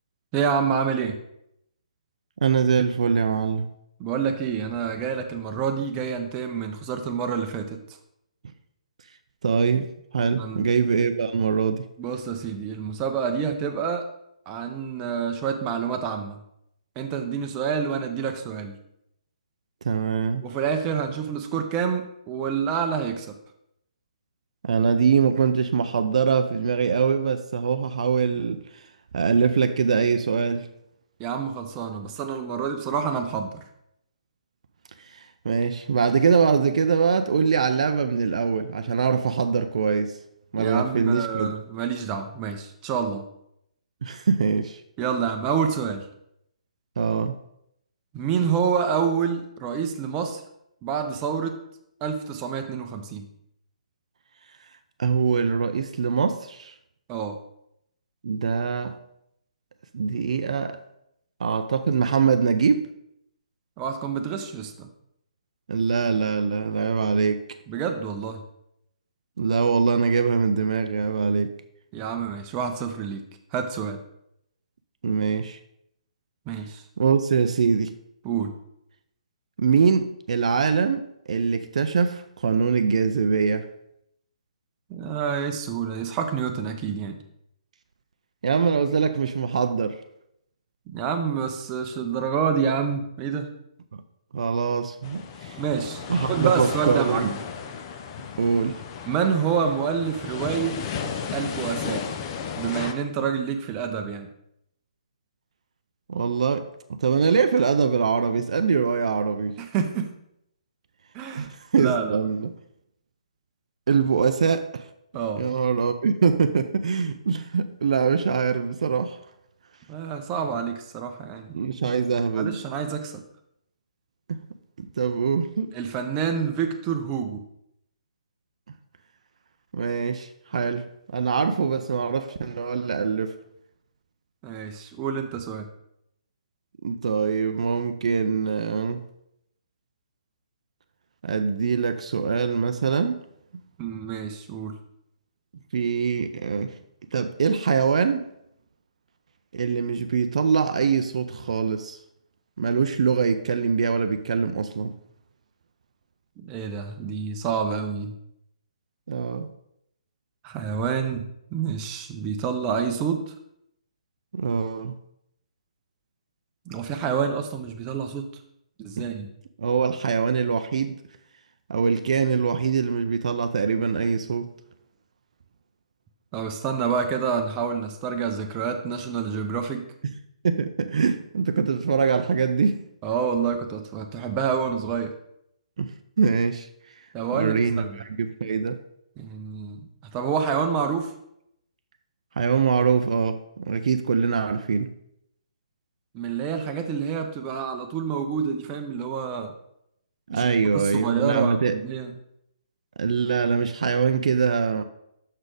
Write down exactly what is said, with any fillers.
ايه يا عم عامل ايه؟ انا زي الفل يا معلم. بقول لك ايه، انا جاي لك المره دي جاي انتقم من خساره المره اللي فاتت. طيب حلو، عن- جايب ايه بقى المرة دي؟ بص يا سيدي، المسابقه دي هتبقى عن آه، شويه معلومات عامه. انت تديني سؤال وانا اديلك سؤال، تمام. وفي الاخر هنشوف السكور كام والاعلى هيكسب. انا دي ما كنتش محضرها في دماغي قوي، بس اهو هحاول ألف لك كده اي سؤال. يا عم خلصانه، بس انا المره دي بصراحه انا محضر. ماشي، بعد كده بعد كده بقى تقول لي على اللعبة من الاول عشان اعرف احضر كويس، ما يا عم تغفلنيش كده. آه، ماليش دعوه، ماشي ان شاء الله. ماشي. يلا يا عم، اول سؤال. اه. مين هو اول رئيس لمصر بعد ثوره ألف وتسعمية واتنين وخمسين؟ اول رئيس لمصر؟ اه. ده دقيقة. اعتقد محمد نجيب. اوعى تكون بتغش يا اسطى. لا لا لا لا، عيب عليك. بجد والله. لا والله انا جايبها من دماغي، عيب عليك. يا عم ماشي، واحد صفر ليك، هات سؤال. ماشي. ماشي. بص يا سيدي، قول. مين العالم اللي اكتشف قانون الجاذبية؟ آه ايه السهولة دي؟ اسحاق نيوتن اكيد يعني. يا عم انا قلت لك مش محضر. يا عم بس مش الدرجة دي يا عم، ايه ده؟ خلاص. ماشي. خد بقى السؤال ده يا افكر. معلم. قول. من هو مؤلف رواية البؤساء؟ بما ان انت راجل ليك في الادب يعني. والله. طب انا ليه في الادب العربي؟ اسألني رواية عربي. لا لا. استنى. البؤساء. يا اه. نهار ابيض. لا مش عارف بصراحة. آه، صعب عليك الصراحة يعني. مش عايز معلش اهبد. انا عايز اكسب. طب قول. الفنان فيكتور هوجو. ماشي حلو. انا عارفه بس ما اعرفش ان هو اللي الفه. ماشي، قول انت سؤال. طيب ممكن آه، ادي لك سؤال مثلا. ماشي قول. في آه، طب ايه الحيوان اللي مش بيطلع اي صوت خالص؟ ملوش لغة يتكلم بيها ولا بيتكلم اصلا. ايه ده؟ دي صعبة أوي. اه. حيوان مش بيطلع أي صوت؟ اه. هو في حيوان أصلا مش بيطلع صوت؟ ازاي؟ هو الحيوان الوحيد او الكائن الوحيد اللي مش بيطلع تقريبا اي صوت. طب استنى بقى كده نحاول نسترجع ذكريات ناشونال جيوغرافيك. انت كنت بتتفرج على الحاجات دي؟ اه والله كنت أت- كنت بحبها أوي وأنا صغير. ماشي. طب أقول لك ورينا بقى استنى. تجيب فايدة. يعني طب هو حيوان معروف؟ حيوان معروف، اه اكيد كلنا عارفينه. من اللي هي الحاجات اللي هي بتبقى على طول موجودة دي، فاهم اللي هو مش الحاجات ايوه ايوه، لا ما الصغيرة ت... اللي هي. لا لا مش حيوان كده.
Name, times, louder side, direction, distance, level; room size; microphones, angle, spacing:
voice 1, 0.3-1.2 4.0-7.8 10.4-10.6 12.0-14.1 14.5-16.4 17.0-18.8 20.4-23.4 31.2-33.6 40.6-43.3 45.0-46.1 48.1-50.4 50.8-51.6 52.0-53.3 57.1-57.4 63.8-64.9 67.7-68.4 71.9-73.3 73.5-74.0 76.5-76.8 78.2-78.5 84.9-87.2 90.9-93.5 95.6-96.0 96.3-97.4 99.1-100.8 101.3-102.0 102.6-104.3 109.6-110.1 111.1-111.5 111.8-112.2 115.1-115.4 119.9-121.6 122.4-123.2 125.7-127.4 134.4-135.7 143.8-144.8 156.4-158.2 160.4-163.3 166.7-168.3 168.8-169.3 176.3-179.9 183.0-185.1 187.1-188.0 189.2-189.8 190.1-191.1 196.1-199.5 200.3-202.1, right 7 dB, 20° right, 0.6 m, -27 dB
voice 2, 2.4-3.7 9.4-9.9 10.1-11.9 19.8-20.4 24.6-28.6 29.1-30.7 35.1-40.1 40.5-41.5 44.0-44.8 47.0-47.3 55.0-56.7 58.2-59.0 59.9-60.8 61.4-62.9 65.7-67.4 69.4-71.5 75.0-75.6 77.0-77.9 79.6-83.7 88.4-90.0 94.3-95.6 96.1-97.3 98.4-98.8 106.1-109.5 111.3-112.5 113.9-114.9 115.4-119.2 121.5-122.6 124.3-124.4 124.8-125.7 129.7-130.9 131.1-133.3 136.8-139.0 141.2-143.2 145.7-146.7 147.1-148.3 149.5-152.0 152.6-154.9 159.1-159.5 164.3-165.0 169.0-169.1 169.6-171.0 171.7-174.5 180.0-180.2 180.4-182.8 185.8-186.7 187.4-188.8 192.4-194.9 200.3-201.8 203.0-204.8, right 6 dB, 65° right, 0.4 m, -23 dB
sound 1, 95.0-102.9, left 6 dB, 30° left, 0.6 m, -34 dB
6.4 x 4.1 x 4.8 m
hypercardioid pair, 150°, 4 cm